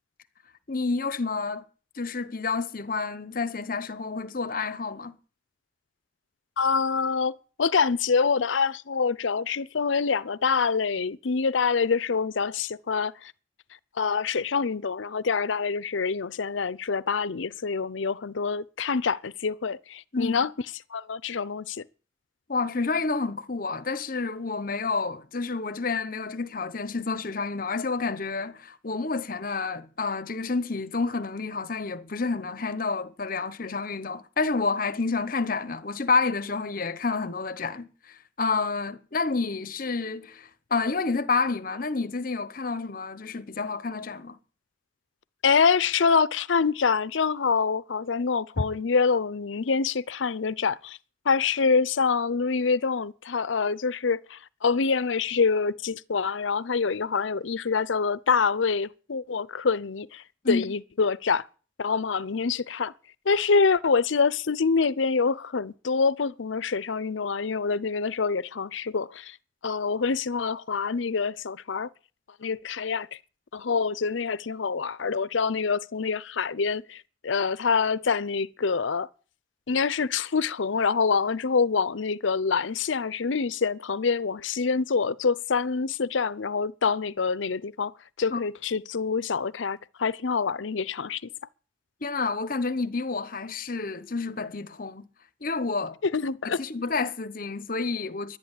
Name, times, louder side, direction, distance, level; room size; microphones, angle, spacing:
voice 1, 0.7-1.6 2.0-5.2 20.1-20.4 22.5-44.4 48.6-48.7 60.4-60.7 88.3-88.4 92.0-95.0 95.4-96.0 96.4-98.4, left 4 dB, 50° left, 1.0 m, -29 dB
voice 2, 6.6-13.3 14.0-20.5 20.9-21.8 45.4-51.0 51.3-61.5 61.8-62.9 63.3-69.4 69.6-71.9 72.4-73.1 73.5-79.1 79.7-87.9 88.2-91.2 96.0-96.6, left 5 dB, 90° left, 0.7 m, -26 dB
11.0 x 11.0 x 9.9 m
head